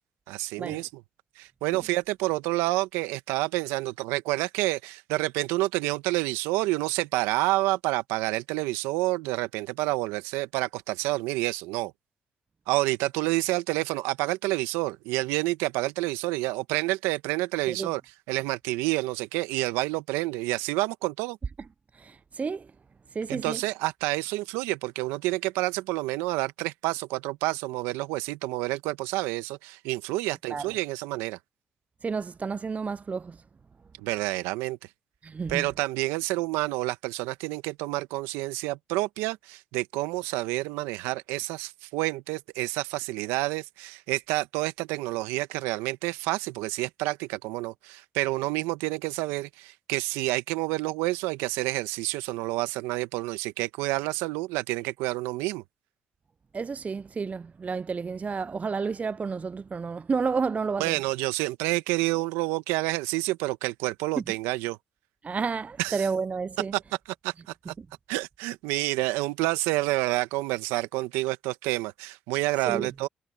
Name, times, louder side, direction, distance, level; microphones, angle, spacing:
voice 1, 0.3-1.0 1.4-11.9 12.7-18.0 18.3-21.4 23.3-31.4 34.0-34.8 35.5-55.6 60.8-64.8 65.8-66.1 66.7-66.8 67.2-67.3 68.1-73.1, right 20 dB, 85° right, 1.3 m, -29 dB
voice 2, 22.0-22.7 23.1-23.6 30.5-30.7 32.0-33.4 35.2-35.7 56.5-61.0 64.2-64.3 65.2-66.7 67.8-67.9 72.7-72.9, right 5 dB, 35° right, 0.4 m, -31 dB
hypercardioid pair, 50°, 4 cm